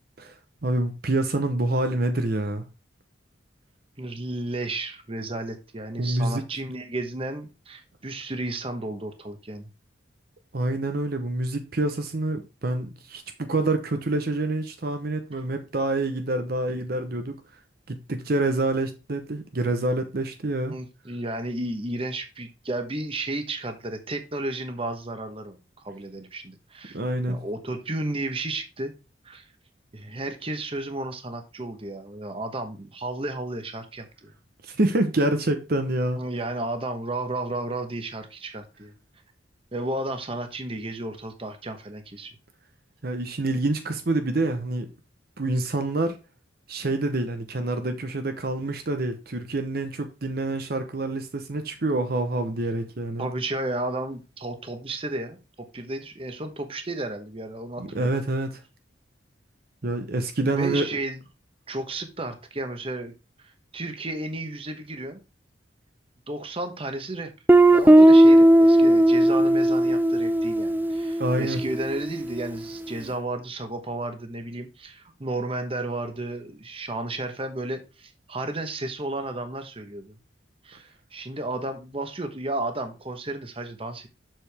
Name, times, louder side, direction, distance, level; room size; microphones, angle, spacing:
voice 1, 0.2-2.6 6.0-6.4 10.5-17.4 17.9-20.7 26.9-27.4 34.6-36.2 43.0-44.9 45.4-46.2 46.7-53.3 57.8-58.6 59.8-60.9 71.2-71.6, right 2 dB, 55° right, 0.8 m, -27 dB
voice 2, 4.0-9.7 20.7-27.0 27.3-28.9 29.2-29.4 29.9-34.3 36.2-38.9 39.7-42.3 53.2-55.4 55.7-58.1 60.5-61.2 61.7-63.1 63.4-65.2 66.3-67.3 67.7-80.1 80.6-84.1, right 2 dB, 30° right, 1.0 m, -33 dB
Guitar, 67.5-72.2, right 1 dB, 10° right, 0.4 m, -17 dB
7.6 x 6.8 x 3.4 m
head